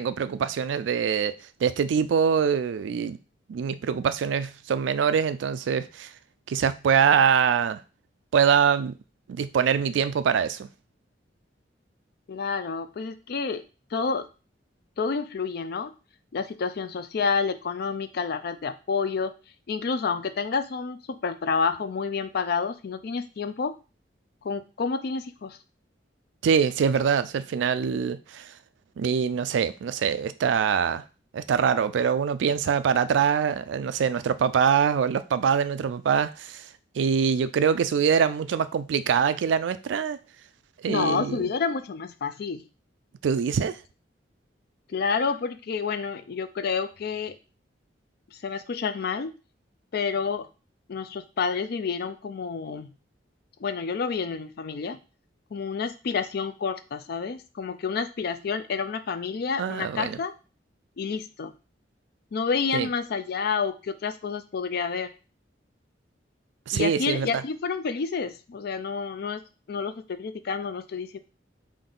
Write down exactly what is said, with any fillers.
tengo preocupaciones de, de este tipo y, y mis preocupaciones son menores, entonces quizás pueda, pueda disponer mi tiempo para eso. Claro, pues es que todo, todo influye, ¿no? La situación social, económica, la red de apoyo, incluso aunque tengas un super trabajo muy bien pagado, si no tienes tiempo, ¿con, ¿cómo tienes hijos? Sí, sí, es verdad. O sea, al final, y no sé, no sé, está, está raro, pero uno piensa para atrás, eh, no sé, nuestros papás o los papás de nuestros papás, y yo creo que su vida era mucho más complicada que la nuestra. No, su vida Y era mucho más fácil. ¿tú dices? Claro, porque bueno, yo creo que se va a escuchar mal, pero nuestros padres vivieron como, bueno, yo lo vi en mi familia, como una aspiración corta, ¿sabes? Como que una aspiración era una familia, Ah, una bueno, casa y listo. No veían sí, más allá o qué otras cosas podría haber. Y sí, así, sí, es y verdad. así fueron felices. O sea, no, no es, no los estoy criticando, no estoy diciendo.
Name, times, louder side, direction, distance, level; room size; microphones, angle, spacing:
voice 1, 0.0-1.3 1.6-3.2 3.5-6.1 6.5-7.8 8.3-8.9 9.3-10.7 26.4-28.5 29.0-31.0 31.3-36.7 36.9-40.2 40.8-41.5 43.2-43.8 59.6-60.2 62.7-62.9 66.7-67.4, right 7 dB, 85° right, 0.3 m, -24 dB
voice 2, 12.3-13.6 13.9-14.3 15.0-15.9 16.3-19.3 19.7-23.8 24.4-25.6 40.9-42.6 44.9-47.3 48.4-49.3 49.9-50.5 50.9-52.9 53.6-55.0 55.5-60.3 61.0-61.5 62.3-65.1 66.7-69.4 69.7-71.2, left 5 dB, 60° left, 0.4 m, -29 dB
3.7 x 2.6 x 3.7 m
head